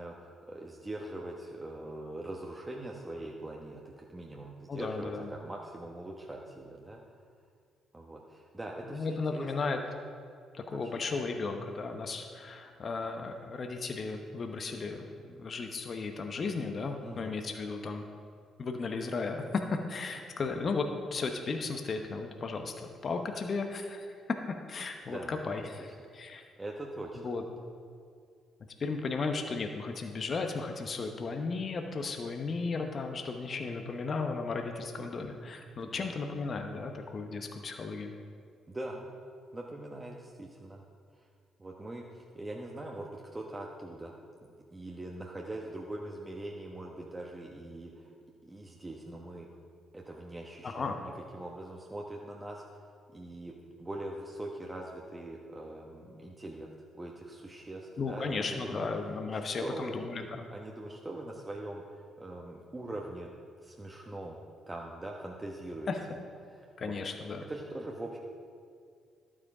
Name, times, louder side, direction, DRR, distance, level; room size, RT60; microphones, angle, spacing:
voice 1, 0.0-7.0 7.9-9.7 10.7-11.0 17.0-17.4 25.1-25.5 26.6-27.2 35.9-36.1 38.7-39.1 39.5-40.8 41.1-41.2 41.6-44.2 44.4-48.1 48.4-49.5 49.9-52.8 53.1-56.7 56.9-58.9 59.3-59.9 60.5-63.3 63.6-64.4 64.7-65.9 66.8-66.9 67.5-68.2, right 1 dB, 20° right, -1 dB, 1.2 m, -42 dB
voice 2, 4.7-5.3 8.9-9.8 10.5-18.0 18.6-26.4 27.2-27.4 28.8-38.1 50.6-50.9 58.0-60.5 65.9-66.0 66.8-67.4, left 4 dB, 45° left, 4 dB, 1.0 m, -35 dB
12.0 x 7.5 x 4.9 m, 2.2 s
hypercardioid pair, 50°, 0 cm